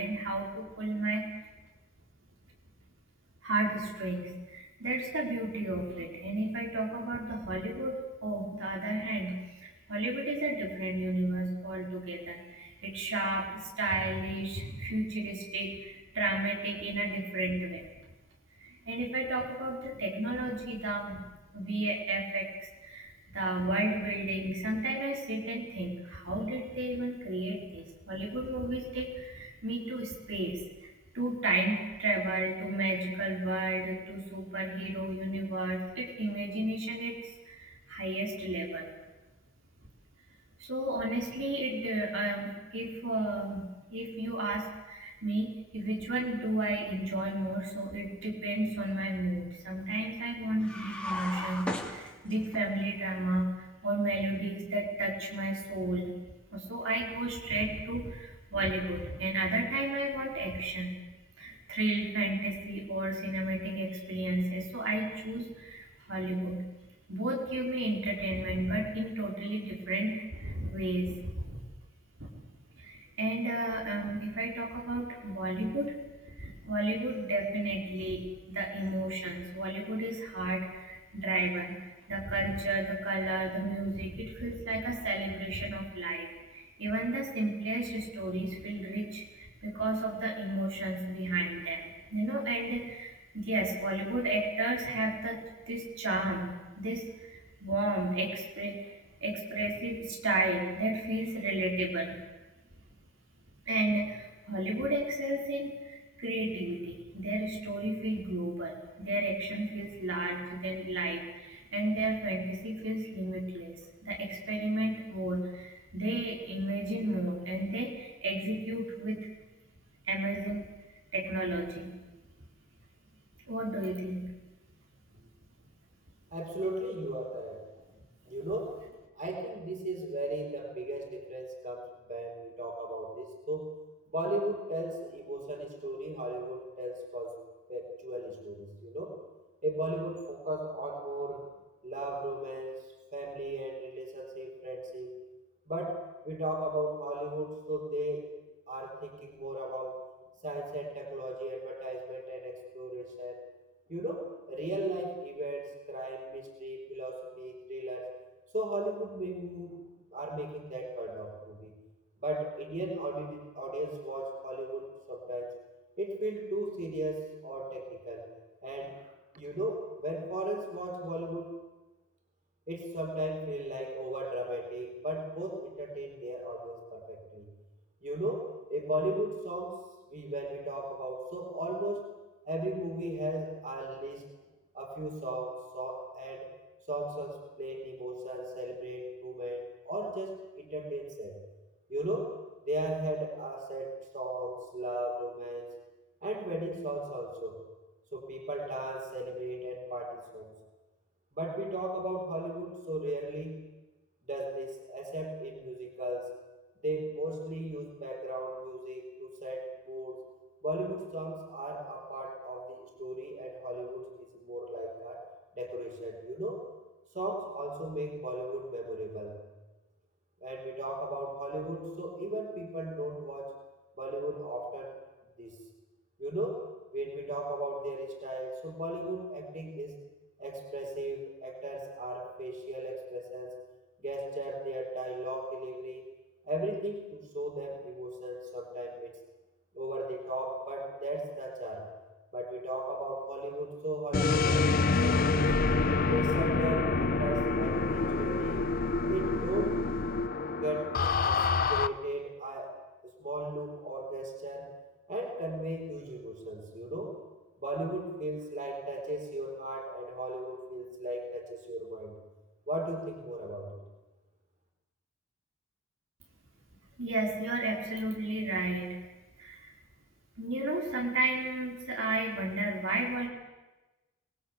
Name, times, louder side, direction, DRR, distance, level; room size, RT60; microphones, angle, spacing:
voice 1, 0.0-1.4 3.4-17.8 18.6-21.2 21.5-22.5 22.8-37.2 37.5-38.9 40.6-56.1 56.5-60.9 61.4-66.6 67.1-71.6 72.2-72.3 72.8-75.9 76.2-95.4 95.7-102.2 103.7-113.8 114.0-119.2 120.0-120.7 121.1-121.9 123.5-124.3 267.0-269.0 269.4-269.7 270.4-273.3, right 2 dB, 70° right, 0 dB, 4.7 m, -33 dB
sound 1, 50.6-52.6, left 1 dB, 5° left, 3.1 m, -37 dB
voice 2, 126.3-127.6 128.2-128.7 129.2-133.7 134.1-137.3 137.7-139.1 139.6-141.4 141.8-142.7 143.1-145.1 145.7-146.0 146.2-148.3 148.7-150.0 150.4-153.4 153.9-158.1 158.5-159.8 160.1-161.7 162.2-165.5 166.0-168.2 168.6-171.5 172.7-177.5 178.0-178.4 178.7-179.7 180.1-182.0 182.4-184.2 184.7-186.5 186.9-191.3 191.9-192.3 192.7-195.7 196.2-197.6 198.1-200.5 201.3-203.6 204.3-206.3 206.8-210.2 210.6-215.2 215.6-216.6 217.1-219.4 220.4-223.5 224.0-224.9 225.4-225.6 226.2-226.6 226.9-229.9 230.4-233.5 234.0-236.1 236.4-239.1 239.7-241.9 242.3-244.6 245.0-245.5 246.1-248.6 249.0-249.8 250.5-252.7 253.2-254.7 255.1-257.1 257.6-262.2 262.7-263.8, right 1 dB, 40° right, 2 dB, 4.5 m, -36 dB
sound 2, 244.1-251.9, left 3 dB, 45° left, 0.7 m, -27 dB
26.5 x 21.0 x 8.4 m, 1.1 s
head